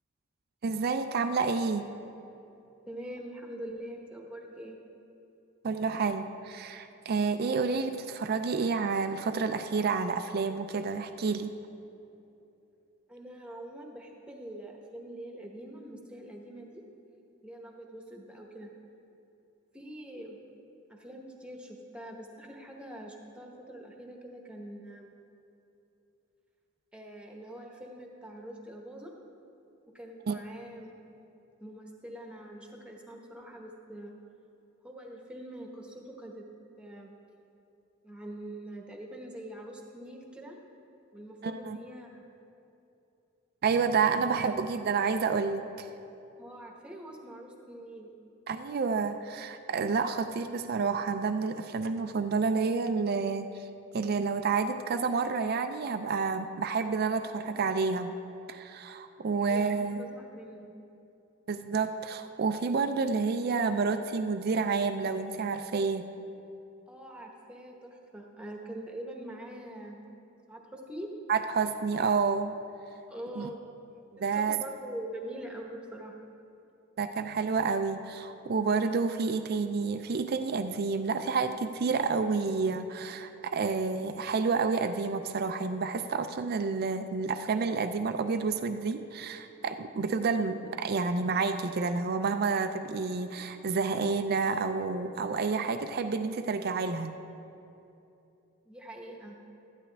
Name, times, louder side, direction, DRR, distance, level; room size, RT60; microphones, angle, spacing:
voice 1, 0.6-1.9 5.6-11.5 30.3-30.4 41.4-41.8 43.6-45.9 48.5-53.5 53.9-58.2 58.5-60.1 61.5-66.0 71.3-72.5 73.4-73.5 74.2-74.6 77.0-97.1, right 4 dB, 50° right, 8 dB, 0.4 m, -29 dB
voice 2, 2.9-4.8 13.1-16.8 17.4-18.7 19.7-20.4 20.9-25.1 26.9-29.1 29.9-30.9 31.6-34.1 34.8-36.4 36.8-37.1 38.0-40.6 41.1-42.2 44.5-44.7 46.4-48.1 59.3-60.7 66.9-70.1 70.5-71.1 73.1-73.6 74.2-76.2 98.6-99.3, right 1 dB, 5° right, 1 dB, 1.0 m, -44 dB
13.0 x 11.0 x 3.4 m, 2.8 s
head